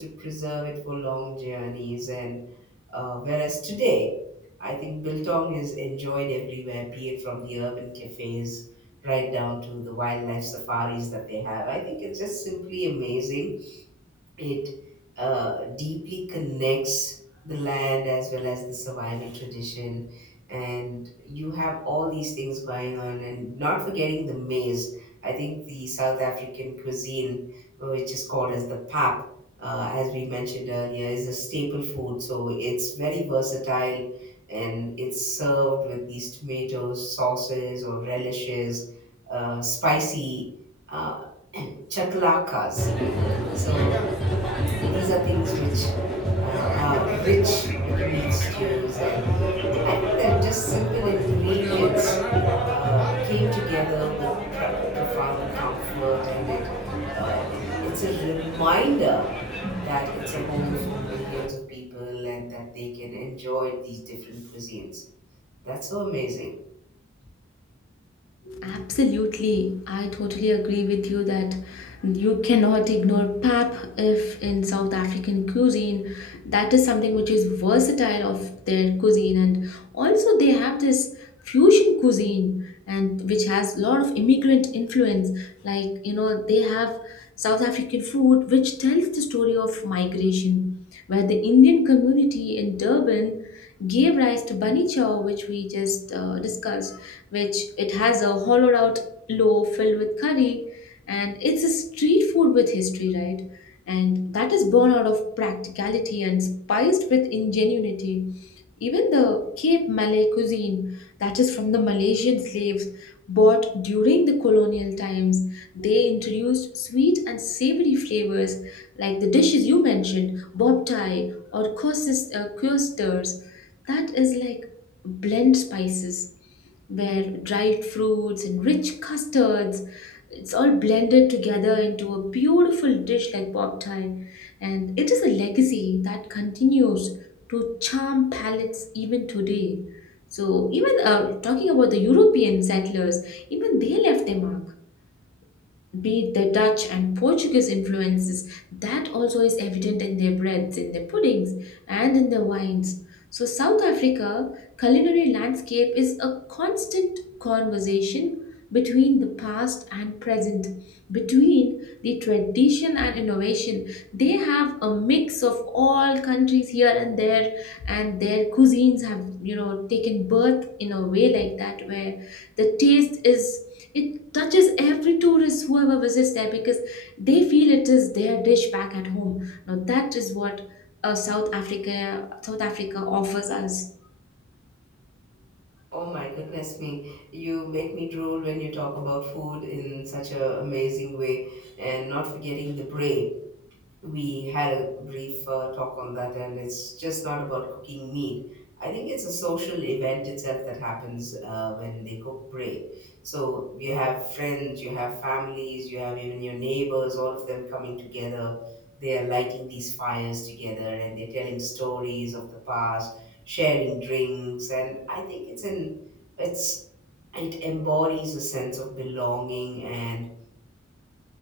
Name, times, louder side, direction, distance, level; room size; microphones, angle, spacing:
voice 1, 0.0-2.4 2.9-4.1 4.6-8.6 9.0-13.8 14.4-14.6 15.2-17.1 17.4-29.2 29.6-38.8 39.3-40.5 40.9-41.3 41.5-42.9 43.5-44.0 44.8-45.9 46.4-49.5 49.8-52.2 52.7-59.3 59.8-65.0 65.6-66.5 185.9-193.3 194.0-198.4 198.8-208.6 209.0-213.1 213.5-215.9 216.4-216.8 217.3-220.3, right 1 dB, 55° right, 1.0 m, -29 dB
sound 1, 42.8-61.5, right 1 dB, ahead, 0.4 m, -26 dB
voice 2, 68.4-81.1 81.5-99.0 99.3-100.6 101.1-103.5 103.9-108.3 108.8-123.4 123.9-124.6 125.0-126.2 126.9-137.1 137.5-139.8 140.3-144.6 145.9-152.9 153.3-154.5 154.8-157.1 157.4-158.4 158.7-161.8 162.0-173.6 173.9-180.6 181.0-183.8, left 4 dB, 90° left, 0.4 m, -22 dB
2.5 x 2.3 x 2.6 m
head